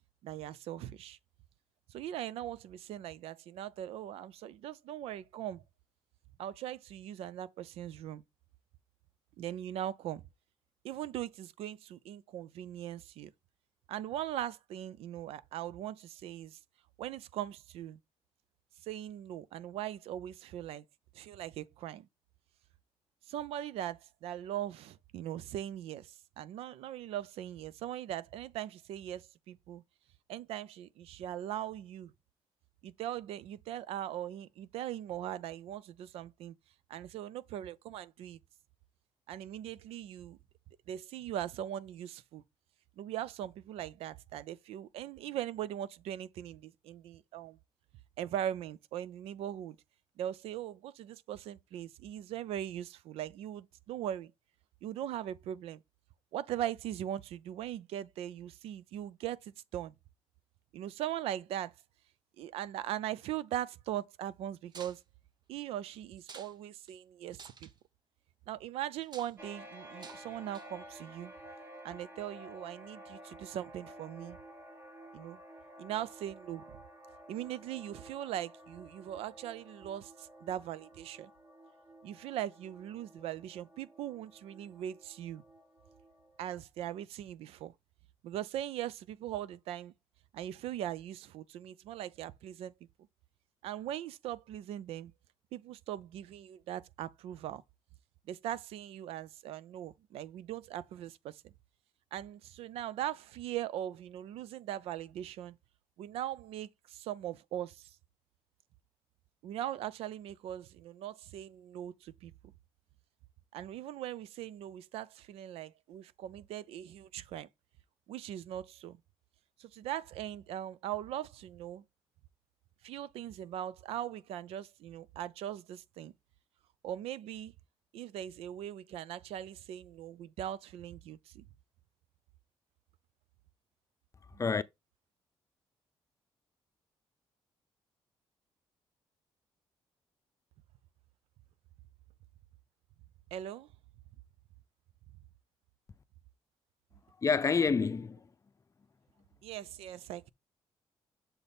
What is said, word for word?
that you are selfish. So you that you now want to be saying like that, you now tell, oh, I'm sorry, just don't worry, come. I'll try to use another person's room. Then you now come, even though it is going to inconvenience you. And one last thing, you know, I, I would want to say is when it comes to saying no and why it always feel like feel like a crime. Somebody that that love, you know, saying yes and not not really love saying yes. Somebody that anytime she say yes to people, anytime she she allow you, you tell the you tell her or he, you tell him or her that you want to do something, and they say, oh, no problem, come and do it. And immediately you they see you as someone useful. You know, we have some people like that that they feel, and if anybody wants to do anything in this in the um environment or in the neighborhood, they'll say, oh, go to this person place, he is very very useful, like you would, don't worry, you don't have a problem. Whatever it is you want to do, when you get there, you see it, you get it done. You know, someone like that. I- and and I feel that thought happens because he or she is always saying yes to people. Now imagine one day you, you, someone now come to you and they tell you, oh, I need you to do something for me. You know, you now say no. Immediately you feel like you you've actually lost that validation. You feel like you lose the validation. People won't really rate you as they are rating you before. Because saying yes to people all the time and you feel you are useful, to me, it's more like you are pleasing people. And when you stop pleasing them, people stop giving you that approval. They start seeing you as, uh, no, like we don't approve this person. And so now that fear of, you know, losing that validation we now make some of us, we now actually make us, you know, not say no to people. And even when we say no, we start feeling like we've committed a huge crime, which is not so. So to that end, um, I would love to know few things about how we can just, you know, adjust this thing, or maybe if there is a way we can actually say no without feeling guilty. All right. Hello. Yeah, can you hear me? Yes, yes, I can.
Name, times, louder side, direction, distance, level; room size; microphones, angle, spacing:
voice 1, 0.2-1.2 1.9-5.6 6.4-8.2 9.4-10.2 10.8-13.3 13.9-16.6 17.0-18.0 18.8-20.8 21.1-22.1 23.3-29.8 30.3-32.1 32.8-36.6 36.9-38.4 39.3-40.4 40.9-42.4 43.0-47.6 48.2-49.8 50.2-54.3 54.8-55.8 56.3-59.9 60.7-61.7 62.4-65.0 65.5-67.7 68.5-71.3 71.8-74.4 75.1-75.4 75.8-76.8 77.3-81.3 82.0-85.4 86.4-87.7 88.2-89.9 90.3-92.7 93.6-95.1 95.5-97.6 98.3-101.5 102.1-105.6 106.0-107.9 109.4-112.5 113.5-117.5 118.1-119.0 119.6-121.8 122.8-126.1 126.8-127.5 127.9-131.4 143.3-143.7 149.4-150.3, right 11 dB, 85° right, 0.5 m, -40 dB
sound 1, 64.7-65.0 66.2-66.5 66.9-67.0 67.3-67.7 69.0-69.3 70.0-70.2 70.5-70.9, right 5 dB, 45° right, 1.1 m, -50 dB
sound 2, 69.4-86.6, right 1 dB, 20° right, 1.9 m, -53 dB
voice 2, 147.2-148.2, left 5 dB, 30° left, 0.6 m, -28 dB
7.1 x 4.0 x 3.5 m
cardioid pair, 80°, 10 cm